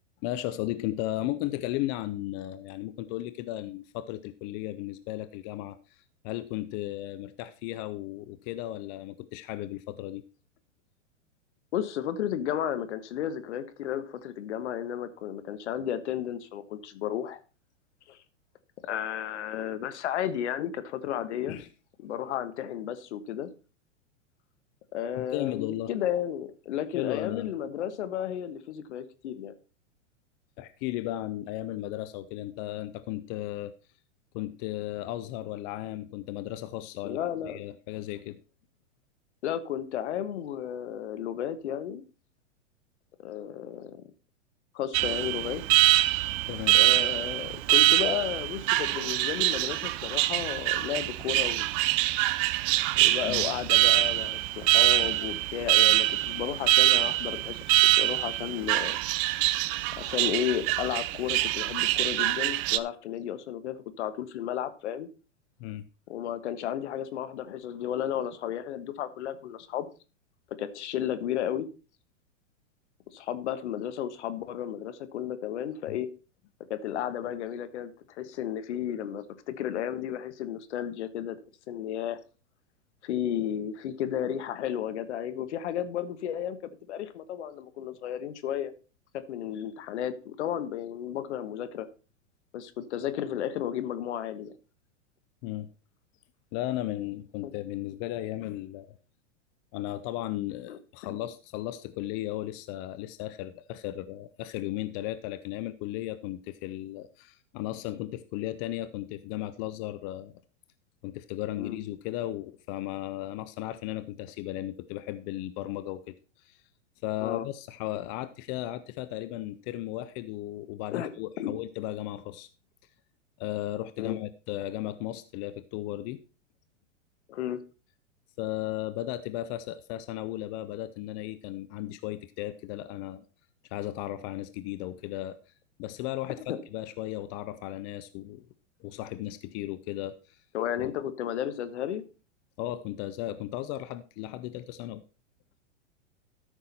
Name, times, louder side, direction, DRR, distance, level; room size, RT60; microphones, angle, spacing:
voice 1, 0.2-10.2 21.5-21.7 25.2-25.9 26.9-27.5 30.6-33.7 34.3-37.2 37.5-38.4 46.5-46.8 53.2-53.4 65.6-65.9 75.9-76.0 95.4-95.7 96.5-99.0 99.7-110.3 111.0-116.6 117.0-122.5 123.4-126.2 128.4-133.3 133.7-135.4 135.8-138.5 138.8-140.4 140.8-140.9 142.6-145.0, left 15 dB, 35° left, 13 dB, 0.6 m, -35 dB
voice 2, 11.7-17.4 18.1-18.2 18.8-21.6 22.0-23.5 24.9-29.5 37.0-37.6 39.4-42.0 43.2-44.0 44.7-45.6 46.7-51.7 53.0-59.0 59.9-65.1 66.1-69.9 70.6-71.7 73.1-76.1 76.7-81.4 81.7-82.2 83.0-88.7 89.3-91.9 92.5-94.5 97.4-97.5 100.7-101.2 111.6-111.8 117.2-117.4 120.9-121.1 121.4-121.5 124.0-124.2 127.3-127.6 136.5-136.6 140.5-142.0, left 10 dB, 65° left, 12 dB, 1.4 m, -33 dB
Alarm, 44.9-62.8, right 18 dB, 35° right, 0.5 m, -24 dB
13.0 x 6.2 x 4.2 m, 0.33 s
hypercardioid pair, 120°, 37 cm